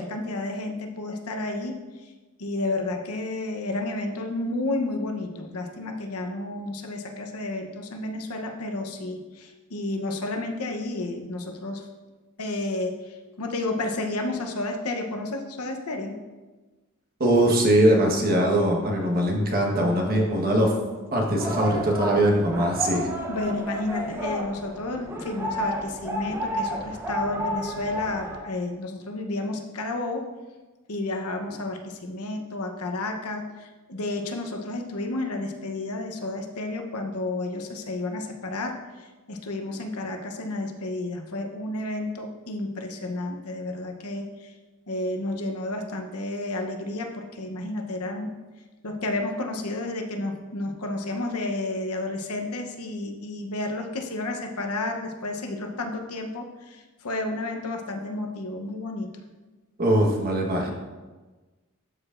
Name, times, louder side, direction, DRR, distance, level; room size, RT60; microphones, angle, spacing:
voice 1, 0.0-1.7 2.4-11.8 12.4-16.2 23.3-30.2 30.9-44.5 44.9-48.3 48.8-59.1, left 2 dB, 85° left, 3 dB, 0.9 m, -31 dB
voice 2, 17.2-20.7 21.1-23.1 59.8-60.7, right 1 dB, 45° right, 0 dB, 1.3 m, -21 dB
sound 1, 21.4-28.4, equal, 10° right, 0.8 m, -32 dB
12.0 x 4.9 x 2.5 m, 1.2 s
head